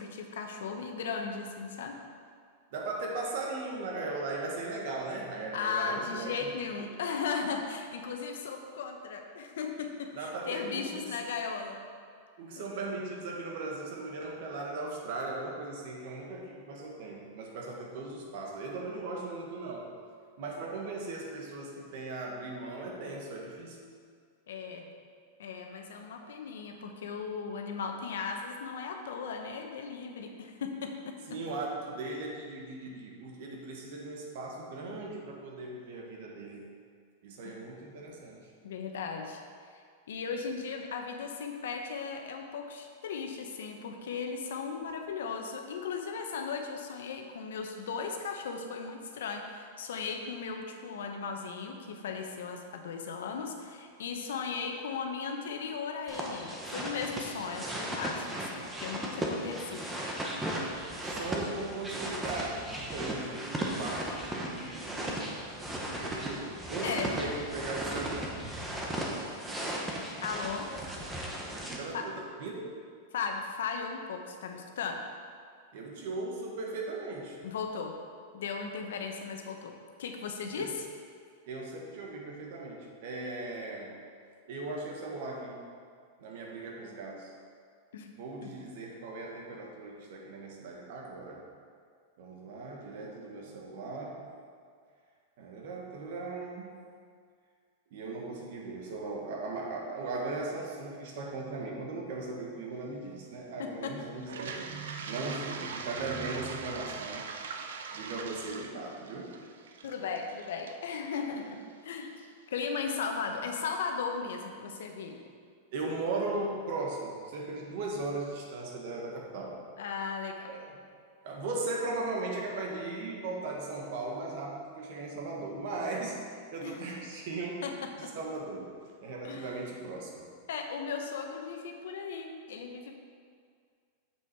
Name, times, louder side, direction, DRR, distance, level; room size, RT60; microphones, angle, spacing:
voice 1, 0.0-2.0 5.5-11.8 12.6-12.7 24.5-24.9 25.4-31.4 38.6-39.4 40.1-59.8 66.8-67.1 70.2-70.7 71.9-72.1 73.1-75.0 77.4-77.9 78.3-79.7 80.0-80.7 87.9-88.1 88.4-88.5 103.6-104.0 104.6-104.8 109.8-112.1 112.5-115.3 119.8-120.5 126.6-126.8 127.6-128.1 129.2-129.6 130.5-132.9, left 5 dB, 80° left, 4 dB, 1.0 m, -37 dB
voice 2, 2.7-6.5 10.1-11.1 12.4-19.9 20.4-23.8 31.3-36.7 37.2-38.5 61.0-65.3 65.9-68.1 71.7-72.7 75.7-77.4 80.6-80.7 81.4-84.0 84.5-85.6 86.2-87.3 88.2-91.4 92.2-94.3 95.4-96.8 97.9-107.3 107.9-109.4 115.7-119.6 120.4-120.8 121.2-127.7 128.0-130.2, right 3 dB, 55° right, -1 dB, 1.5 m, -38 dB
sound 1, 56.1-71.8, right 1 dB, 10° right, 0.9 m, -36 dB
Toilet flush, 104.2-112.1, right 5 dB, 90° right, 0.6 m, -42 dB
7.1 x 6.4 x 4.6 m, 2.1 s
supercardioid pair, 155°, 0 cm